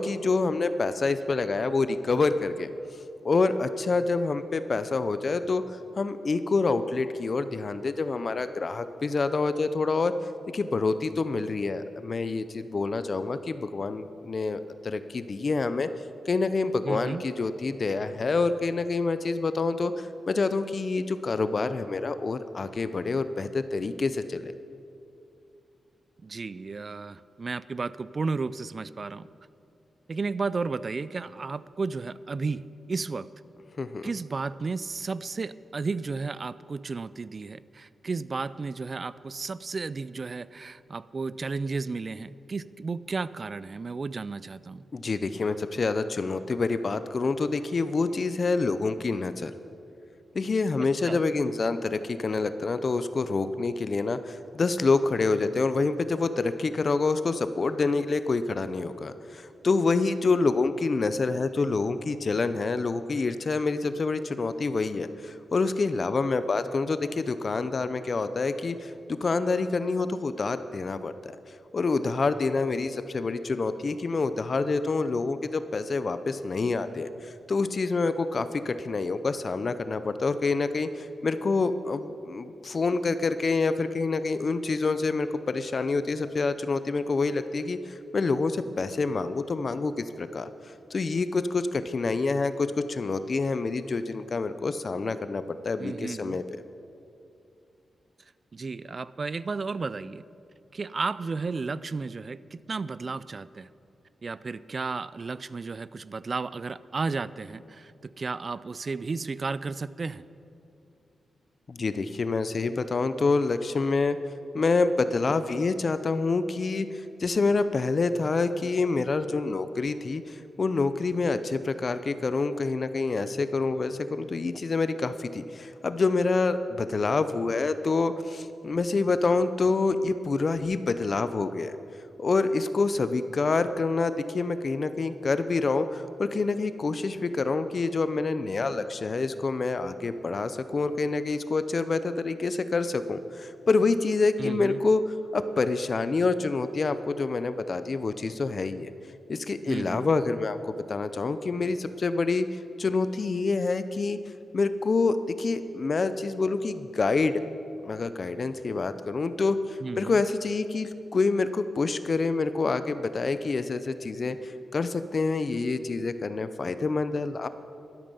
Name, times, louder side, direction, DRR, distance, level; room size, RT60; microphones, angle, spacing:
voice 1, 0.0-2.7 3.2-10.1 10.5-15.9 16.3-24.5 33.8-34.1 44.9-49.5 50.3-89.9 90.2-90.5 90.9-96.6 111.7-114.2 114.5-116.9 117.2-131.7 132.2-145.0 145.3-148.9 149.3-154.2 154.5-157.3 157.8-167.5, left 3 dB, 45° left, 11 dB, 0.5 m, -27 dB
voice 2, 16.8-17.2 26.2-29.3 30.1-33.3 34.0-44.8 51.0-51.2 95.8-96.4 98.5-100.2 100.7-103.7 104.2-110.3 144.4-144.8 149.7-150.1 159.8-160.2, right 4 dB, 45° right, 17 dB, 0.4 m, -33 dB
12.5 x 12.0 x 5.4 m, 2.7 s
wide cardioid pair, 95°, 0 cm